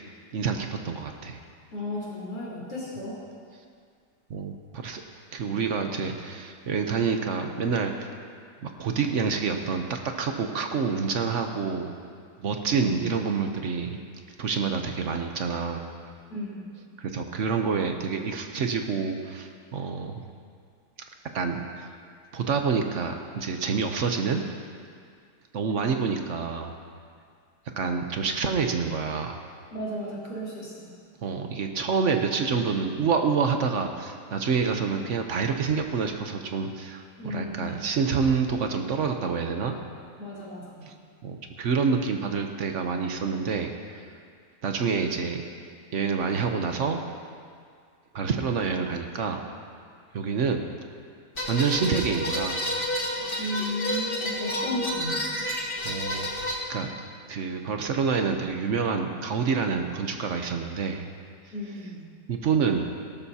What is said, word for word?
인상 깊었던 것 같아. 아, 정말? 어땠어? 어, 박스- 그 우리가 이제 여행 다니니까 맨날 막 고딕 양식의 어떤 딱딱하고 크고 웅장하고 멋진 이런 건물들이 도시마다 되게 많이 있잖아. 음, 그래서 그런 거에 되게 익숙해지고, 어, 약간 보다 보니까 이제 재미없어지는? 너무 많이 보니까 약간 좀 식상해지는 거야. 맞아, 맞아. 그럴 수 있어. 어, 이게 처음에 며칠 정도는 우아우아 하다가 나중에 가서는 그냥 다 이렇게 생겼구나 싶어서 좀, 음, 뭐랄까, 신선도가 좀 떨어졌다고 해야 되나? 맞아, 맞아. 어, 좀 그런 느낌 받을 때가 많이 있었는데, 나중에 이제 여행을 많이 하고 나서 바르셀로나 여행을 가니까 여기는 완전 신세계인 거야. 음, 어떤 점이? 어, 그러니까 그 바르셀로나에는 되게 유명한 가우디라는 건축가가 있었는데, 음, 음. 이분은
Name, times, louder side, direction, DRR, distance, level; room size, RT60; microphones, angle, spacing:
voice 1, 0.3-1.4 4.3-5.0 5.3-7.9 8.6-11.9 12.4-14.0 14.4-15.9 17.0-20.2 21.3-21.6 22.3-24.4 25.5-26.7 27.8-29.4 31.2-39.8 41.2-43.7 44.6-45.4 45.9-47.0 48.1-49.4 50.1-50.7 51.5-52.7 55.8-56.9 57.3-61.1 62.3-62.8, right 5 dB, 55° right, 5 dB, 1.0 m, -27 dB
voice 2, 1.7-3.2 16.3-16.7 29.7-30.9 37.2-37.8 40.2-40.9 53.4-55.3 61.5-62.1, left 1 dB, 85° left, -8 dB, 4.1 m, -34 dB
sound 1, 51.4-56.5, left 1 dB, 35° left, 1.6 m, -30 dB
17.5 x 12.5 x 2.8 m, 2.1 s
omnidirectional pair, 1.8 m